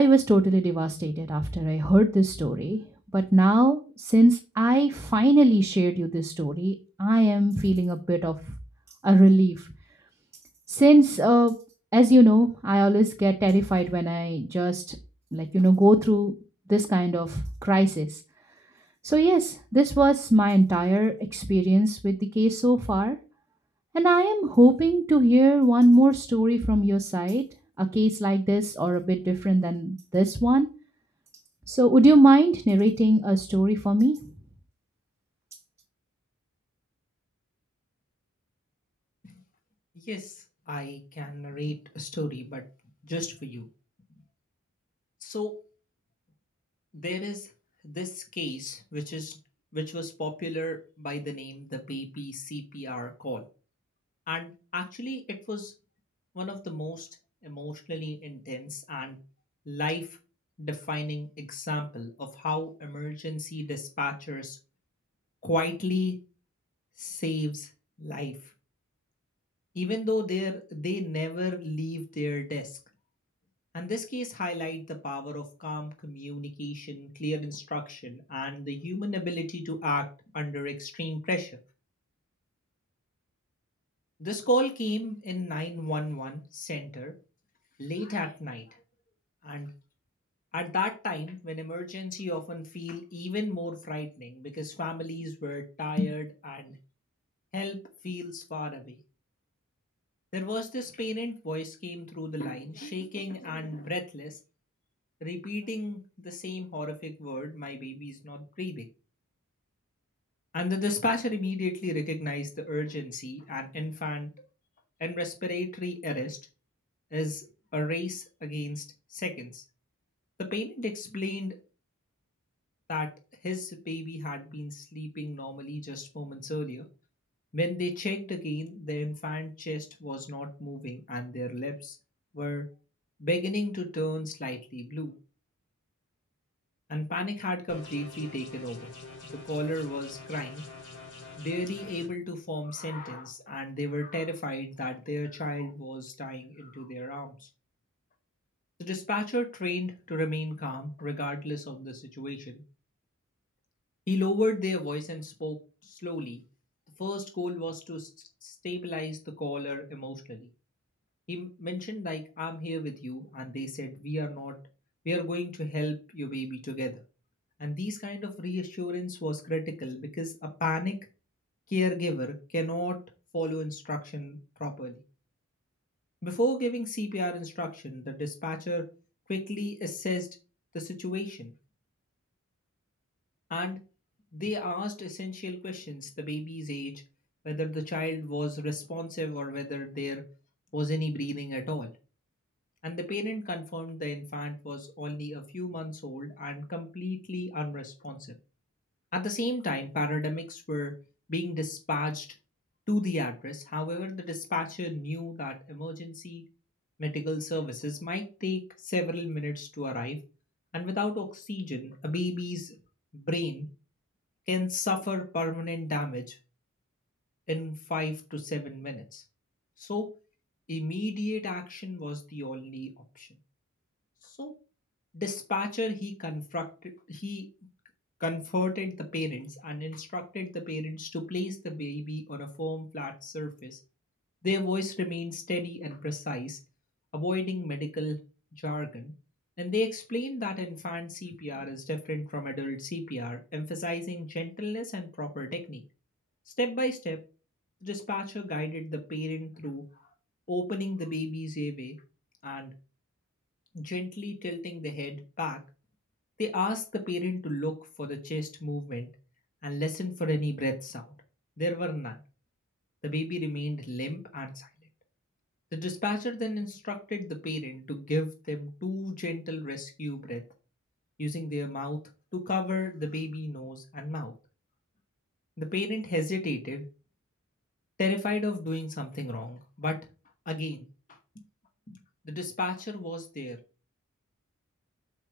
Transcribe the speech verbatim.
I was totally devastated after I heard this story. But now, since I finally shared you this story, I am feeling a bit of a relief. Since, uh, as you know, I always get terrified when I just, like, you know, go through this kind of crisis. So, yes, this was my entire experience with the case so far. And I am hoping to hear one more story from your side, a case like this or a bit different than this one. So, would you mind narrating a story for me? Yes, I can narrate a story, but just for you. So there is this case which is which was popular by the name the baby C P R call. And actually it was one of the most emotionally intense and life defining example of how emergency dispatchers quietly saves life even though they they never leave their desk. And this case highlight the power of calm communication, clear instruction, and the human ability to act under extreme pressure. This call came in nine one one center late at night, and at that time when emergency often feel even more frightening because families were tired and help feels far away. There was this parent voice came through the line, shaking and breathless, repeating the same horrific word, my baby is not breathing. And the dispatcher immediately recognized the urgency. An infant and respiratory arrest is a race against seconds. The parent explained that his baby had been sleeping normally just moments earlier. When they checked again, the infant chest was not moving and their lips were beginning to turn slightly blue, and panic had completely taken over. The caller was crying, barely able to form sentence, and they were terrified that their child was dying into their arms. The dispatcher trained to remain calm regardless of the situation. He lowered their voice and spoke slowly. The first goal was to s- stabilize the caller emotionally. He m- mentioned like I'm here with you, and they said we are not we are going to help your baby together. And these kind of reassurance was critical because a panic caregiver cannot follow instruction properly. Before giving C P R instruction, the dispatcher quickly assessed the situation, and they asked essential questions: the baby's age, whether the child was responsive, or whether there was any breathing at all. And the parent confirmed the infant was only a few months old and completely unresponsive. At the same time, paramedics were being dispatched to the address. However, the dispatcher knew that emergency medical services might take several minutes to arrive, and without oxygen, a baby's brain can suffer permanent damage in five to seven minutes. So, immediate action was the only option. So, dispatcher he confronted he comforted the parents and instructed the parents to place the baby on a firm flat surface. Their voice remained steady and precise, avoiding medical jargon. And they explained that infant C P R is different from adult C P R, emphasizing gentleness and proper technique. Step by step, the dispatcher guided the parent through opening the baby's airway and gently tilting the head back. They asked the parent to look for the chest movement and listen for any breath sound. There were none. The baby remained limp and silent. The dispatcher then instructed the parent to give them two gentle rescue breaths using their mouth to cover the baby nose and mouth. The parent hesitated, terrified of doing something wrong, but again, the dispatcher was there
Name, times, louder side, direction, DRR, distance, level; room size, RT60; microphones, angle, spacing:
voice 1, 0.0-2.8 3.1-8.3 9.0-9.7 10.7-11.5 11.9-15.0 15.3-16.3 16.7-18.2 19.0-23.2 23.9-27.4 27.8-30.7 31.7-34.2, right 1 dB, 15° right, 4 dB, 0.6 m, -21 dB
voice 2, 39.9-42.6 43.0-43.7 45.2-45.5 46.9-47.5 47.8-49.3 49.7-53.4 54.3-55.7 56.3-57.1 57.4-59.2 59.7-60.2 60.6-64.6 65.4-66.1 67.0-67.7 68.0-68.4 69.7-72.8 73.7-80.0 80.3-81.5 84.2-87.1 87.8-88.7 89.4-89.7 90.5-96.8 97.5-97.8 98.0-99.0 100.3-104.4 105.2-108.8 110.5-114.3 115.0-116.4 117.1-117.5 117.7-118.8 119.1-119.6 120.4-121.6 122.9-123.1 123.4-126.9 127.5-132.0 132.3-132.6 133.2-135.1 136.9-138.9 139.3-140.6 141.4-147.5 148.8-152.6 154.1-155.6 155.8-156.4 157.0-158.1 158.4-160.5 161.3-164.5 165.0-167.0 167.6-171.0 171.7-173.0 173.3-175.0 176.2-178.8 179.3-180.3 180.7-181.5 183.5-183.8 184.3-186.9 187.4-190.2 190.7-191.9 192.8-198.3 199.1-200.9 201.3-202.3 202.9-206.4 207.0-210.2 210.7-212.8 213.1-213.7 214.5-216.4 217.5-219.2 219.8-220.1 220.7-223.3 224.2-224.5 225.1-227.5 228.2-233.8 234.4-236.6 237.1-238.2 238.6-239.1 239.6-245.8 246.6-247.2 247.8-249.8 250.5-252.0 252.4-252.7 253.7-255.6 256.4-257.7 258.0-259.1 259.6-261.1 261.6-262.2 263.0-264.7 265.7-270.4 271.2-272.0 272.3-274.3 275.6-276.9 278.0-279.9 280.5-281.2 281.9-282.0 282.2-283.6, left 1 dB, 40° left, 4 dB, 1.2 m, -33 dB
sound 1, 137.7-142.1, left 3 dB, 60° left, 2.9 m, -45 dB
6.9 x 4.7 x 4.6 m, 0.33 s
head